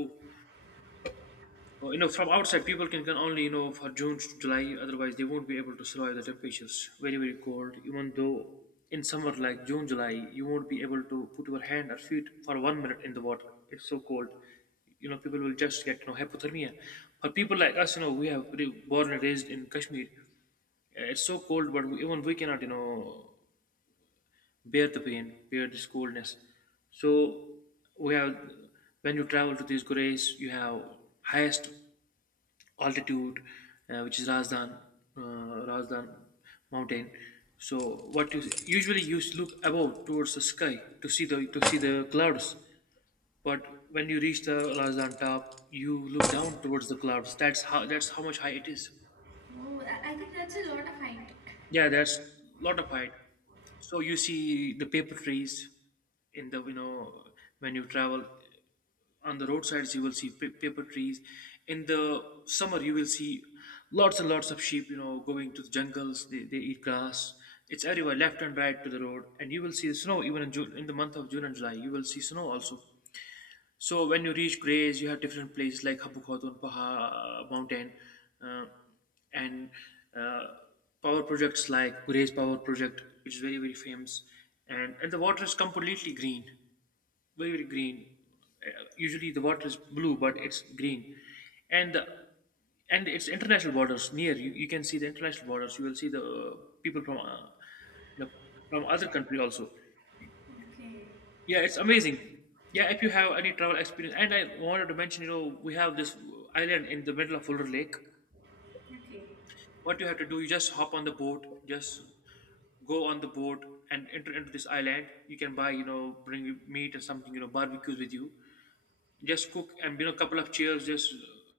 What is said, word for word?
Uh, you know, from outside, people can, can only, you know, for June to July. Otherwise, they won't be able to survive the temperatures. Very, very cold. Even though in summer like June, July, you won't be able to put your hand or feet for one minute in the water. It's so cold. You know, people will just get, you know, hypothermia. For people like us, you know, we have re- born and raised in Kashmir. uh, It's so cold, but we, even we cannot, you know, bear the pain, bear this coldness. So we have, when you travel to these Gurez, you have highest altitude, uh, which is Razdan, uh, Razdan mountain. So what you usually you look above towards the sky to see the to see the clouds, but when you reach the Razdan top, you look down towards the clouds. That's how that's how much high it is. Oh, I I think that's a lot of height. Yeah, that's lot of height. So you see the paper trees in the, you know, when you travel on the roadsides, you will see pa- paper trees. In the summer, you will see lots and lots of sheep, you know, going to the jungles. They, they eat grass. It's everywhere, left and right to the road, and you will see the snow even in June, in the month of June and July. You will see snow also. So when you reach Grays, you have different places like Hapu Khotun Paha Mountain, uh, and uh, power projects like Grays Power Project, which is very very famous, and and the water is completely green, very very green. Uh, usually the water is blue, but it's green, and the, and it's international borders near you. You can see the international borders. You will see the uh, people from uh, you know, from other country also. Okay. Yeah, it's amazing. Yeah, if you have any travel experience, and I wanted to mention, you know, we have this island in the middle of Fuller Lake. Okay. What you have to do, you just hop on the boat, just go on the boat and enter into this island. You can buy, you know, bring meat and something, you know, barbecues with you. Just cook and, you know, couple of chairs, just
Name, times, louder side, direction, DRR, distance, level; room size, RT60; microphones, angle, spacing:
voice 1, 0.2-2.1 46.5-46.6 48.4-48.5 49.0-51.9 52.5-53.0 53.5-53.8 97.8-98.9 100.0-101.5 101.9-102.0 102.6-102.8 106.5-106.6 108.3-110.1 111.8-112.7, right 1 dB, 70° right, 0 dB, 7.3 m, -45 dB
voice 2, 1.8-8.5 8.9-13.4 13.7-14.6 15.0-20.1 20.9-23.2 24.6-26.4 26.9-27.4 28.0-28.7 29.0-30.9 31.2-31.6 32.8-34.8 35.2-36.2 36.5-42.5 43.4-45.4 45.7-48.9 51.7-52.2 52.6-53.1 53.8-55.7 56.3-58.3 59.2-72.8 73.1-78.7 79.3-80.5 81.0-82.9 83.3-84.4 84.7-86.4 87.4-88.0 88.6-92.1 92.9-97.9 98.2-98.3 98.7-99.7 101.5-102.2 102.7-107.9 109.6-112.0 112.3-112.4 112.8-113.6 113.9-118.3 119.2-121.4, left 3 dB, 50° left, 10 dB, 1.2 m, -32 dB
sound 1, 37.4-37.5 37.8-40.4 40.7-40.8 41.1-41.2 41.4-41.9 43.4-43.5 43.9-44.0 44.6-45.6 46.2-46.6 47.3-47.4, equal, ahead, 1.0 m, -35 dB
29.5 x 25.0 x 5.2 m, 0.65 s
head